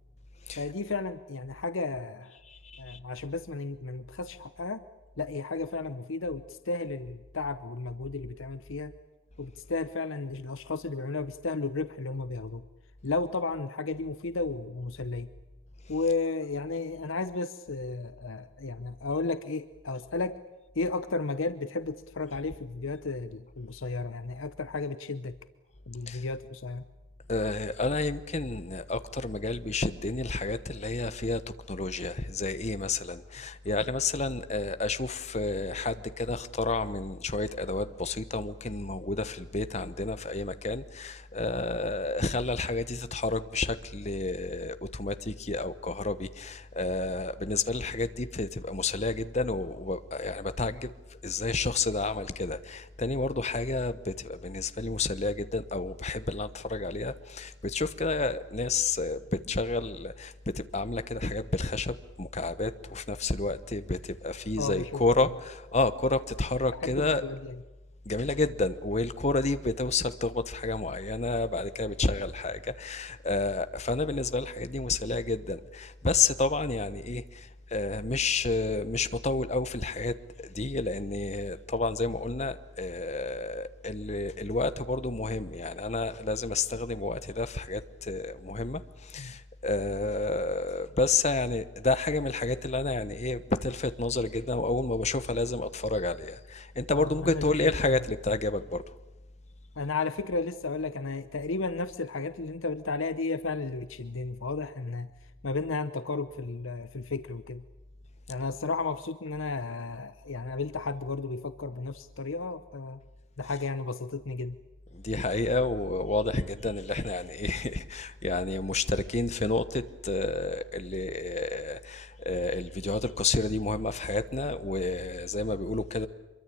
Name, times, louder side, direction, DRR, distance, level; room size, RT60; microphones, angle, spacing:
voice 1, 0.5-2.4 2.8-4.8 5.2-8.9 9.4-12.6 13.0-15.3 15.9-20.4 20.7-25.3 25.9-26.8 64.6-65.0 66.8-67.5 89.2-89.3 96.9-97.7 99.8-105.1 105.4-107.6 108.3-113.0 113.4-114.6, left 3 dB, 75° left, 12 dB, 0.9 m, -33 dB
voice 2, 2.5-3.0 26.1-26.2 27.3-31.4 31.7-50.9 51.2-67.2 68.0-98.8 114.9-126.1, left 3 dB, 35° left, 12 dB, 1.1 m, -30 dB
25.0 x 23.5 x 8.6 m, 1.1 s
head